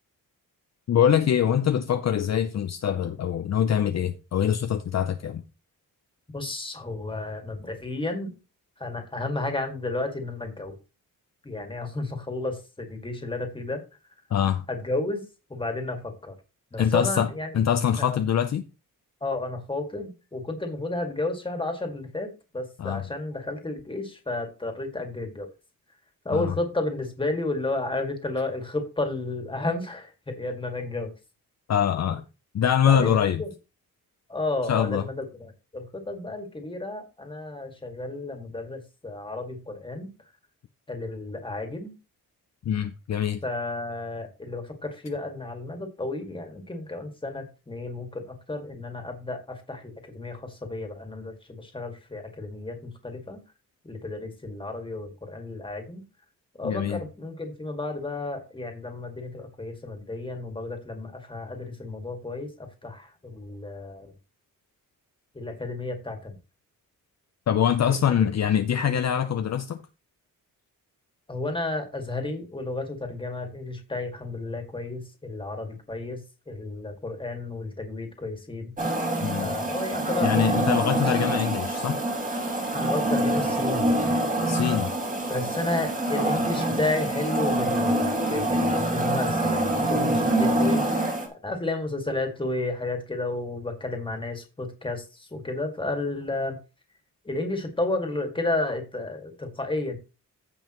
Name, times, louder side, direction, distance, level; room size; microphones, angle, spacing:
voice 1, 0.9-5.4 14.3-14.7 16.8-17.3 17.5-18.6 22.8-23.0 26.3-26.5 31.7-32.2 32.5-33.4 34.7-35.1 42.6-43.4 56.6-57.0 67.5-69.8 79.2-79.5 80.2-82.0 84.5-84.9, left 9 dB, 50° left, 0.6 m, -24 dB
voice 2, 6.3-8.4 8.8-10.8 11.4-13.8 14.7-15.2 15.5-16.3 16.7-17.5 18.0-18.2 19.2-25.5 26.2-31.1 32.9-33.5 34.3-40.1 40.9-41.9 43.4-53.4 53.8-56.0 56.6-64.1 65.3-66.4 67.9-68.0 71.3-76.2 76.5-78.7 79.4-81.2 82.7-84.0 85.3-91.1 91.4-96.6 97.2-100.0, left 2 dB, 15° left, 2.0 m, -32 dB
sound 1, 78.8-91.3, right 1 dB, 25° right, 2.1 m, -25 dB
15.0 x 5.4 x 3.0 m
wide cardioid pair, 140°, 34 cm